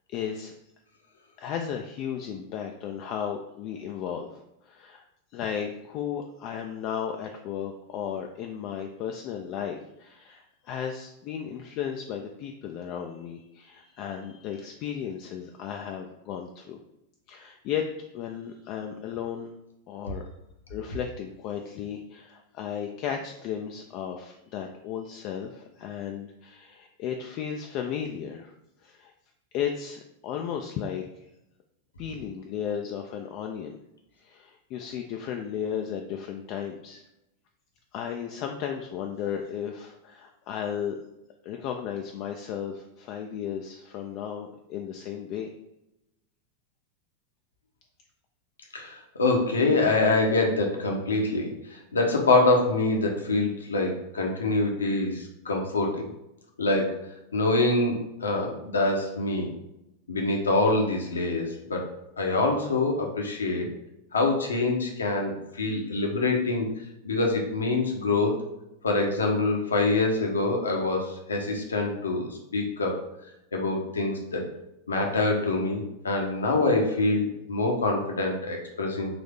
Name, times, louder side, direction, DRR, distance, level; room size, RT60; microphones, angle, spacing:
voice 1, 0.1-0.5 1.4-5.0 5.3-16.8 17.3-17.9 18.1-19.5 19.9-20.2 20.7-28.5 28.8-29.1 29.5-31.3 32.0-33.8 34.2-37.0 37.9-41.0 41.4-45.5, left 8 dB, 40° left, 3 dB, 0.4 m, -34 dB
voice 2, 48.7-56.1 56.6-57.0 57.3-59.5 60.1-61.9 62.2-63.7 64.1-66.7 67.0-68.4 68.8-73.0 73.5-74.5 74.9-79.1, left 2 dB, 70° left, 1 dB, 0.9 m, -25 dB
3.9 x 2.8 x 3.5 m, 0.88 s
figure-of-eight pair, 90°, 0 cm